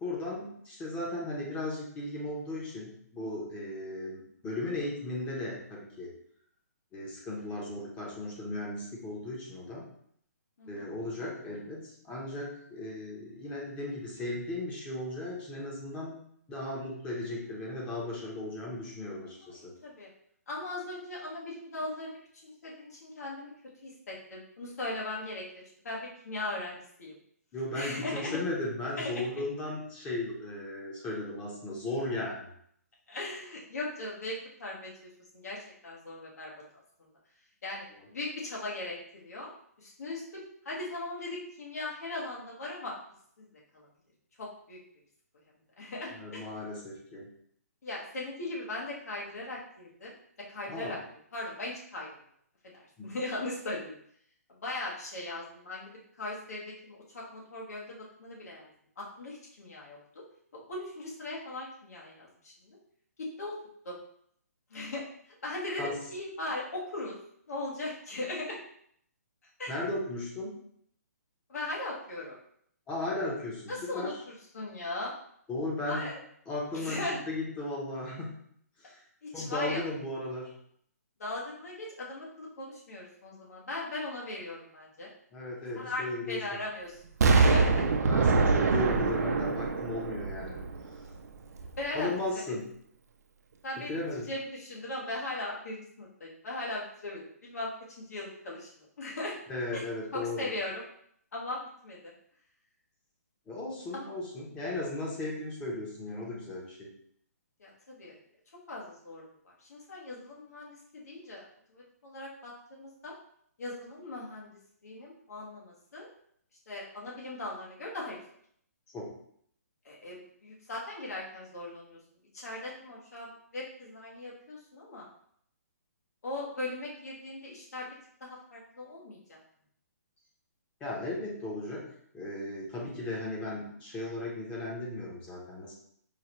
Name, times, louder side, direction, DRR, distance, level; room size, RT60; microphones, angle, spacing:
voice 1, 0.0-6.1 6.9-9.8 10.7-16.1 16.5-19.7 27.5-32.5 46.2-47.3 50.7-51.0 53.0-53.1 65.8-65.9 69.7-70.6 72.9-74.1 75.5-76.0 76.5-77.0 77.3-78.3 78.8-79.0 79.3-80.5 85.3-86.4 88.0-90.6 91.9-92.7 93.8-94.3 99.5-100.5 103.5-106.9 118.9-119.1 130.8-131.8 132.1-135.7, left 2 dB, 15° left, -3 dB, 0.7 m, -36 dB
voice 2, 10.6-10.9 19.4-19.6 19.8-20.1 20.5-23.5 23.8-25.5 25.8-27.1 27.7-28.4 29.0-29.3 33.1-36.5 37.0-37.1 37.6-39.5 39.8-42.9 43.4-43.5 43.7-43.9 44.4-44.8 45.8-46.5 47.8-50.1 50.5-51.0 51.3-52.1 52.7-54.0 54.5-55.9 56.2-58.6 59.0-60.2 60.6-62.8 63.2-63.6 63.8-64.0 64.7-65.0 65.4-67.2 67.5-68.6 69.6-69.8 71.5-72.4 73.7-75.1 75.8-76.2 76.7-77.2 79.2-79.8 81.2-85.1 85.7-87.0 87.3-87.8 91.8-92.4 93.6-93.9 94.3-97.7 98.0-99.4 99.7-99.8 100.1-100.8 101.3-102.1 103.9-104.1 107.6-108.2 108.7-113.1 113.6-116.1 116.7-118.2 119.8-122.0 122.3-125.0 126.2-127.9 128.2-129.4, left 2 dB, 70° left, -4 dB, 1.2 m, -39 dB
Explosion, 87.2-91.1 91.6-91.7, right 4 dB, 75° right, 0.5 m, -25 dB
4.7 x 2.2 x 2.9 m, 0.66 s
hypercardioid pair, 155°, 9 cm